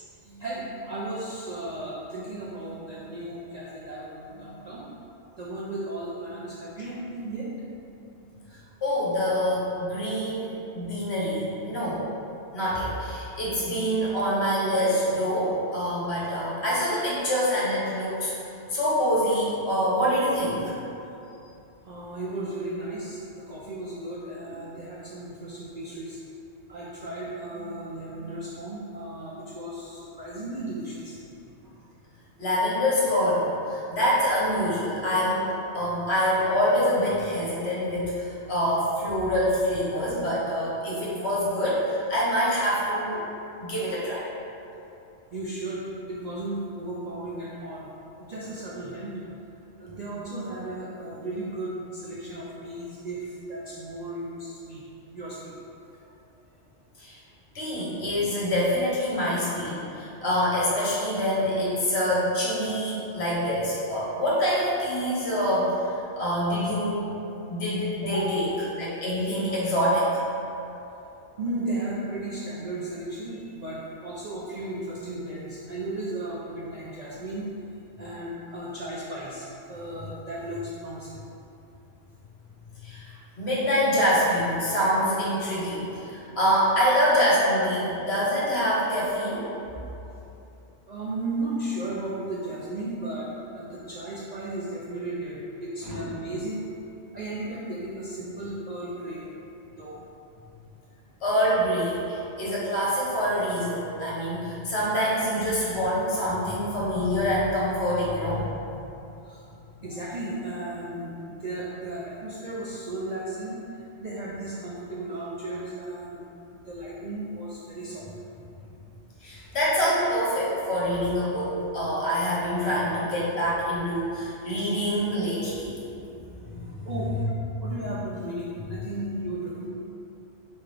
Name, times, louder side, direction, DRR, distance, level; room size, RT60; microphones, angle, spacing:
voice 1, 0.0-5.0 5.4-7.5 8.2-8.4 21.8-26.2 26.7-31.2 45.3-47.9 48.2-49.2 49.8-54.8 55.1-55.6 71.4-77.5 78.0-81.2 90.9-96.7 97.1-99.2 99.8-100.0 109.2-109.4 109.8-113.6 114.0-116.2 116.5-118.0 126.8-127.1 127.6-129.7, right 2 dB, 55° right, -6 dB, 0.4 m, -35 dB
voice 2, 8.8-12.0 12.5-18.3 18.7-20.7 32.4-35.4 35.7-43.2 43.6-44.2 57.0-57.2 57.5-67.1 67.5-70.2 82.8-89.5 95.8-96.0 101.2-108.5 119.2-125.7 126.4-126.7 127.0-127.1, equal, 60° left, -7 dB, 1.3 m, -25 dB
4.2 x 3.6 x 3.3 m, 2.8 s
omnidirectional pair, 1.3 m